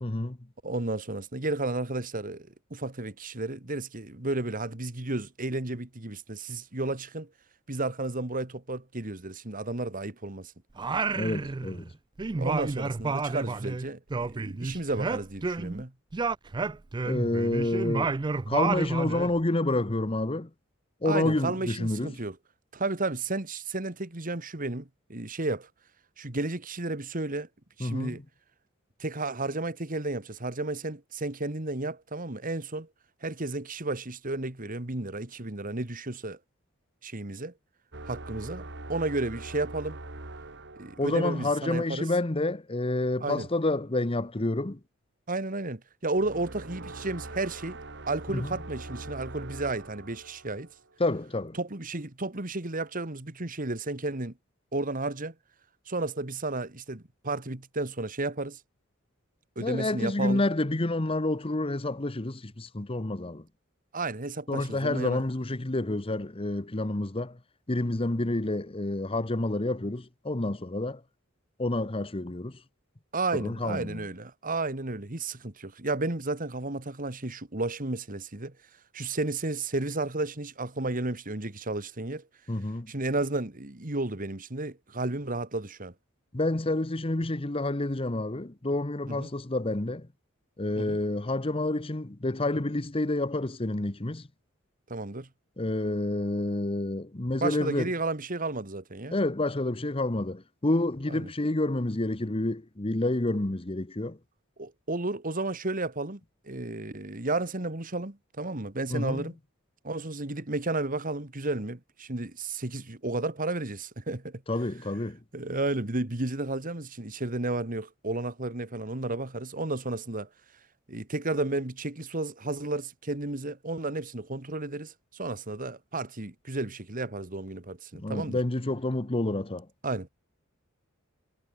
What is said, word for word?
Hı hı. Ondan sonrasında geri kalan arkadaşları, ufak tefek kişileri deriz ki böyle böyle hadi biz gidiyoruz, eğlence bitti gibisinde. Siz yola çıkın, biz arkanızdan burayı toplayıp geliyoruz deriz. Şimdi adamlara da ayıp olmasın. Evet, evet. Ondan sonrasında da çıkarız güzelce. İşimize bakarız diye düşünüyorum ben. Ya Ee, kalma işini o zaman o güne bırakıyorum abi. Onu o Aynen, gün kalma işinin düşünürüz. sıkıntı yok. Tabii tabii, sen senden tek ricam şu benim. Ee, şey yap. Şu gelecek kişilere bir söyle. Hı hı. Şimdi tek ha- harcamayı tek elden yapacağız. Harcamayı sen sen kendinden yap, tamam mı? En son herkesten kişi başı, işte örnek veriyorum, bin lira, iki bin lira ne düşüyorsa şeyimize, hakkımıza, ona göre bir şey yapalım. Ee, O zaman Ödememizi sana harcama işi yaparız. bende. Ee, Aynen. Pasta da ben yaptırıyorum. Aynen aynen. Ya orada ortak yiyip içeceğimiz her şey, Hı alkolü hı. katma işin içine. Alkol bize ait, hani beş kişiye ait. Tabii tabii. Toplu bir şekilde toplu bir şekilde yapacağımız bütün şeyleri sen kendin oradan harca. Sonrasında biz sana işte parti bittikten sonra şey yaparız. E, Ödemesini ertesi yapalım. günlerde bir gün onlarla oturur hesaplaşırız. Hiçbir sıkıntı olmaz abi. Aynen, Sonuçta hesaplaşırız her onunla zaman yana. biz bu şekilde yapıyoruz her e, planımızda. Birimizden biriyle e, harcamaları yapıyoruz. Ondan sonra da ona karşı ödüyoruz. Sorun Aynen aynen kalmıyor. öyle. Aynen öyle. Hiç sıkıntı yok. Ya benim zaten kafama takılan şey şu ulaşım meselesiydi. Şu senin, senin servis arkadaşın hiç aklıma gelmemişti, önceki çalıştığın yer. Hı hı. Şimdi en azından iyi oldu benim için de. Kalbim rahatladı şu an. Ben servis işini bir şekilde halledeceğim abi. Doğum günü Hı hı. pastası da bende. Hı hı. Ee, harcamalar için detaylı bir listeyi de yaparız seninle ikimiz. Tamamdır. Ee, Başka da Mezeleri de geriye kalan bir şey kalmadı zaten ya. evet, başka da bir şey kalmadı. Bu gidip Aynen. şeyi görmemiz gerekir. Bir villayı görmemiz gerekiyor. O- Olur. O zaman şöyle yapalım. Ee, yarın seninle buluşalım. Tamam mı? Ben Hı seni hı. alırım. Ondan sonra gidip mekana bir bakalım. Güzel mi? Şimdi sekiz o kadar para vereceğiz. Tabii tabii. Ee, Aynen. Bir de bir gecede kalacağımız için içeride ne var ne yok, olanakları ne falan, onlara bakarız. Ondan sonrasında e, tekrardan ben bir checklist haz- hazırlarız kendimize. Onların hepsini kontrol ederiz. Sonrasında da partiyi güzel bir şekilde yaparız, doğum günü partisini. Evet, Tamamdır. bence çok da mutlu olur hata. Aynen.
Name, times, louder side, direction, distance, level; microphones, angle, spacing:
voice 1, 0.0-0.4 11.1-11.9 17.0-18.2 18.5-20.5 21.0-22.1 27.8-28.2 41.0-44.8 48.3-48.5 51.0-51.6 59.6-63.4 64.5-67.4 67.7-71.0 71.6-72.6 73.3-74.0 82.5-82.9 86.3-90.1 90.6-94.3 95.6-97.9 99.1-104.2 108.9-109.3 114.5-115.2 128.0-129.7, left 2 dB, 25° left, 1.0 m, -29 dB
voice 2, 0.6-7.3 7.7-10.5 12.4-15.9 21.0-22.4 22.7-25.7 26.2-27.5 27.8-28.2 29.0-32.9 33.2-36.4 37.0-37.5 38.1-40.0 40.8-42.1 43.2-43.5 45.3-47.8 48.1-50.7 51.6-54.3 54.7-55.3 55.9-58.6 59.6-60.4 63.9-65.2 73.1-78.6 78.9-82.3 82.9-85.9 89.1-89.3 90.8-91.0 94.9-95.3 97.4-99.2 101.1-101.3 104.6-109.3 109.8-114.4 115.3-120.3 120.9-128.4 129.8-130.1, right 2 dB, 40° right, 2.1 m, -32 dB
Singing, 10.8-11.9 12.2-15.8 16.1-19.3, right 4 dB, 20° right, 0.4 m, -30 dB
sound 1, 37.9-41.7 46.1-51.0, right 2 dB, 55° right, 3.0 m, -43 dB
head